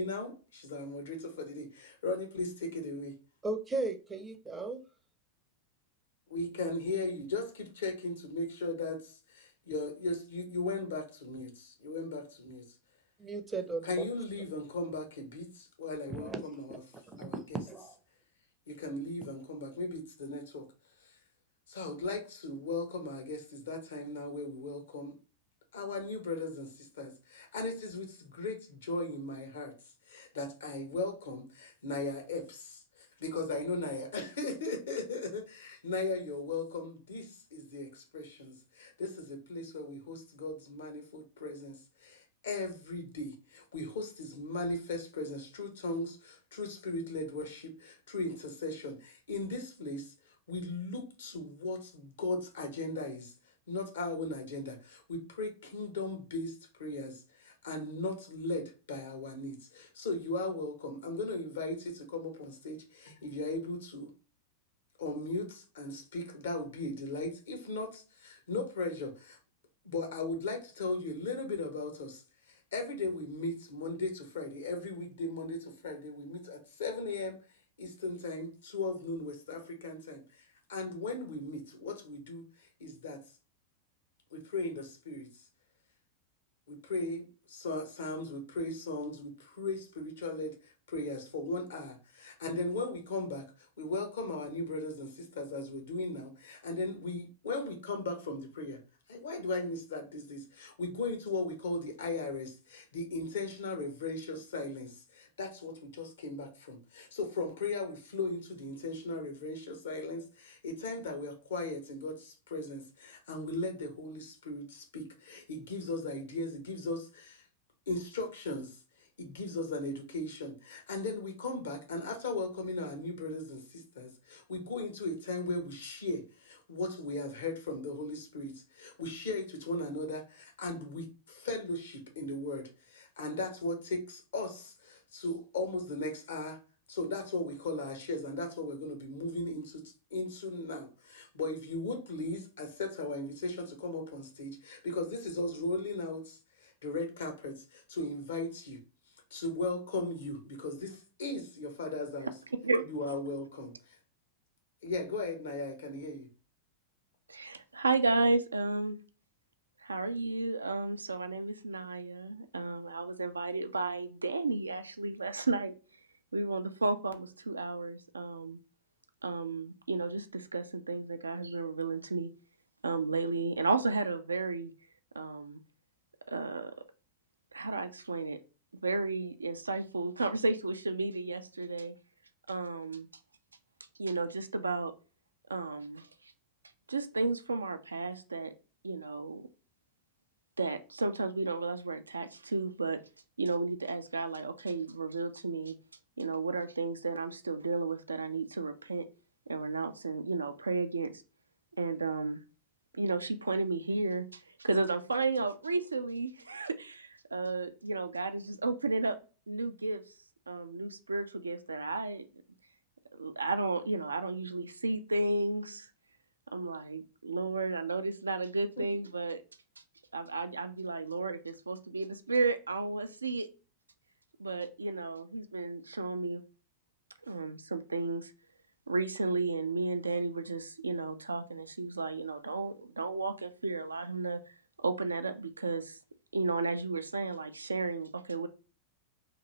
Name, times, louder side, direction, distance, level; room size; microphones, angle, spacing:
voice 1, 0.0-3.2 6.3-12.6 13.8-16.8 17.2-17.6 18.7-20.7 21.7-25.1 25.7-29.7 30.1-32.8 33.2-50.1 50.5-53.3 53.7-64.1 65.0-69.4 69.8-72.2 72.5-77.4 77.8-80.2 80.7-82.4 82.8-83.2 84.3-85.3 86.7-90.6 90.9-93.5 93.8-98.8 99.1-117.4 117.9-118.8 119.2-136.6 136.9-148.8 149.3-152.3 152.9-154.0 154.8-156.3 218.8-218.9, left 2 dB, 65° left, 0.9 m, -37 dB
voice 2, 3.4-4.8 13.2-14.0 16.1-16.4 17.1-17.9, right 3 dB, 15° right, 0.5 m, -36 dB
voice 3, 157.3-159.0 159.8-165.7 166.3-168.6 169.2-172.3 172.8-174.7 175.1-175.6 176.3-176.7 177.5-178.4 178.8-181.9 182.5-183.1 184.0-184.9 185.5-186.0 186.9-188.5 188.8-189.5 190.6-193.0 193.4-195.7 196.2-199.1 199.5-201.1 201.8-202.4 202.9-209.2 209.5-210.0 210.5-212.3 213.2-215.9 216.5-219.4 220.1-223.5 224.4-226.4 227.3-228.3 228.9-234.4 234.8-236.0 236.3-238.5, right 3 dB, 80° right, 0.3 m, -33 dB
2.9 x 2.5 x 2.8 m
figure-of-eight pair, 90°, 0 cm